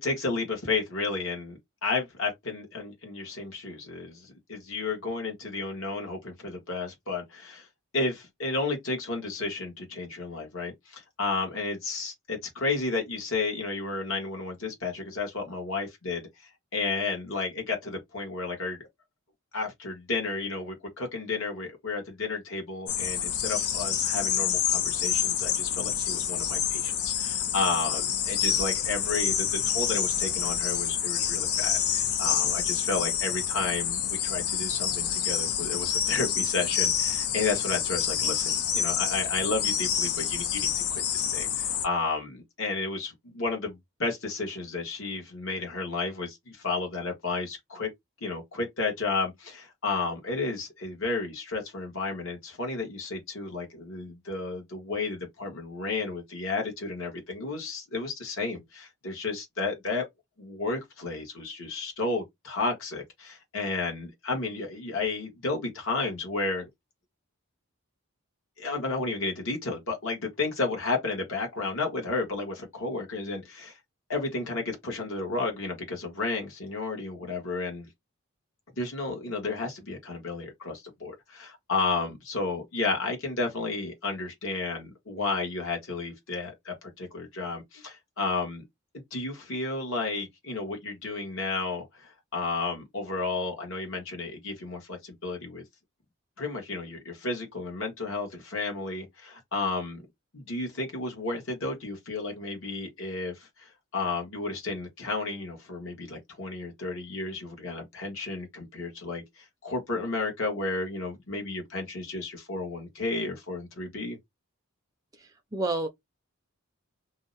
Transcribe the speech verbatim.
takes a leap of faith, really, and I've I've been in, in your same shoes. Is is you're going into the unknown, hoping for the best, but if it only takes one decision to change your life, right? Um, and it's it's crazy that you say, you know, you were a nine one one dispatcher because that's what my wife did, and like it got to the point where like our after dinner, you know, we're, we're cooking dinner, we're, we're at the dinner table, and instead of us having normal conversations, I just felt like she was one of my patients. Um, and just like every, the, the toll that it was taking on her was, it was really bad. Um, I just felt like every time we tried to do something together, it was, it was a therapy session. And that's when I started like, listen, you know, I, I I love you deeply, but you, need- you need to quit this thing. Um, and it was one of the best decisions that she's made in her life was follow that advice, quit, you know, quit that job. Um, it is a very stressful environment. And it's funny that you say too, like the, the the way the department ran with the attitude and everything, it was it was the same. There's just that that workplace was just so toxic. And I mean, y- I there'll be times where I, I won't even get into details, but like the things that would happen in the background, not with her, but like with her coworkers, and everything kind of gets pushed under the rug, you know, because of rank, seniority, or whatever. And there's no, you know, there has to be accountability across the board. Um, so yeah, I can definitely understand why you had to leave that that particular job. Um, do you feel like, you know, what you're doing now, um, overall, I know you mentioned it, it gave you more flexibility with pretty much, you know, your, your physical and mental health, your family. Um, do you think it was worth it though? Do you feel like maybe if um, you would have stayed in the county, you know, for maybe like twenty or thirty years, you would have gotten a pension compared to like corporate America where, you know, maybe your pension is just your four oh one k or four oh three b? Well,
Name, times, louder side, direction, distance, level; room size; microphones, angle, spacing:
voice 1, 0.0-7.7 7.9-18.9 19.5-47.9 48.2-60.1 60.4-66.7 68.6-73.8 74.1-77.9 78.8-88.6 89.1-95.6 96.4-100.0 100.3-114.2, left 3 dB, 65° left, 1.2 m, -32 dB
sound 1, 22.9-41.9, left 9 dB, 85° left, 0.5 m, -28 dB
voice 2, 115.2-115.9, right 2 dB, 15° right, 0.4 m, -30 dB
2.7 x 2.0 x 3.8 m
head